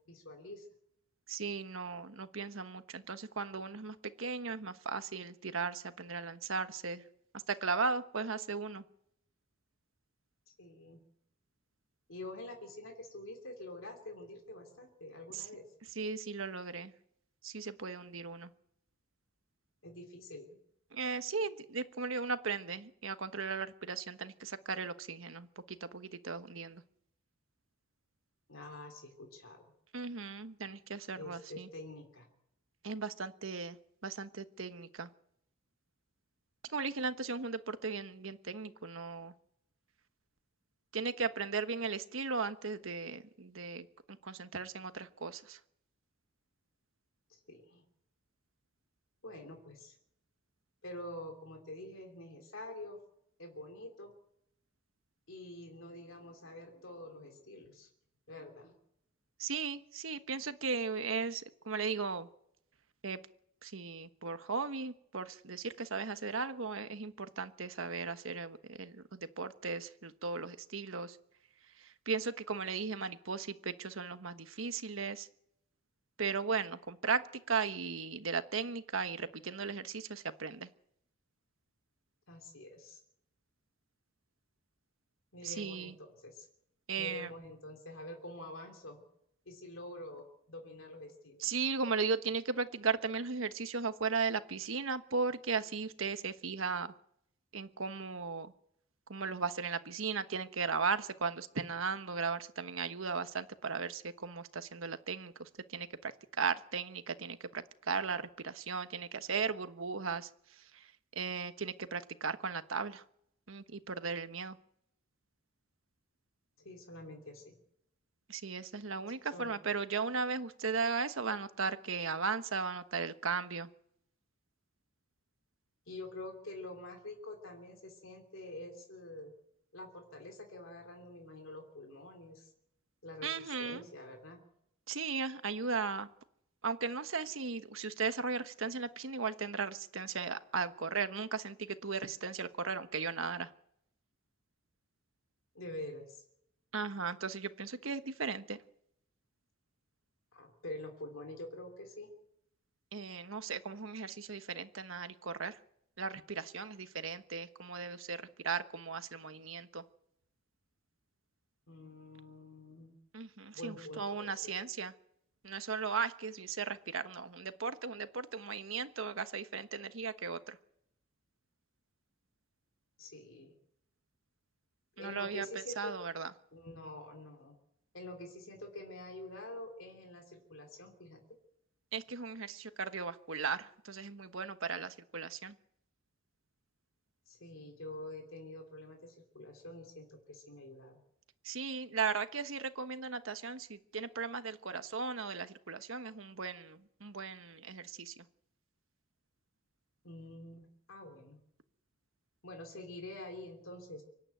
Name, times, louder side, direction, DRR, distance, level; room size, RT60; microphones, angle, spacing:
voice 1, 0.1-0.7 10.6-11.0 12.1-15.7 19.8-20.6 28.5-29.7 31.2-32.3 47.5-47.8 49.2-49.9 50.8-53.0 53.4-54.1 55.3-57.9 58.3-58.7 82.3-83.0 85.3-86.5 87.0-89.1 89.5-91.4 116.6-117.6 119.3-119.6 125.9-129.3 129.7-132.5 133.0-134.4 145.5-146.2 150.3-152.1 161.7-163.0 163.5-164.5 173.0-173.5 175.0-175.9 176.5-177.6 177.9-181.2 187.3-191.0 200.0-201.4 202.4-204.0, left 1 dB, 80° left, 4 dB, 3.1 m, -47 dB
voice 2, 1.3-7.0 7.5-8.8 15.3-15.4 16.0-16.9 17.4-18.5 20.9-26.8 29.9-31.7 32.8-33.8 34.0-35.1 36.7-39.3 40.9-43.9 44.2-45.6 59.4-62.3 63.0-63.2 63.6-71.2 71.8-75.3 76.2-80.7 85.4-85.9 86.9-87.3 91.4-96.9 97.5-98.5 99.1-106.1 106.4-110.3 110.7-110.9 111.1-113.0 113.5-114.6 118.3-123.7 133.2-133.8 134.9-136.1 136.6-143.5 146.7-148.6 152.9-155.6 156.0-159.8 163.1-164.9 165.4-170.6 175.0-176.3 181.9-185.6 191.4-198.1, right 5 dB, 80° right, 10 dB, 1.2 m, -37 dB
24.5 x 12.0 x 9.2 m, 0.74 s
head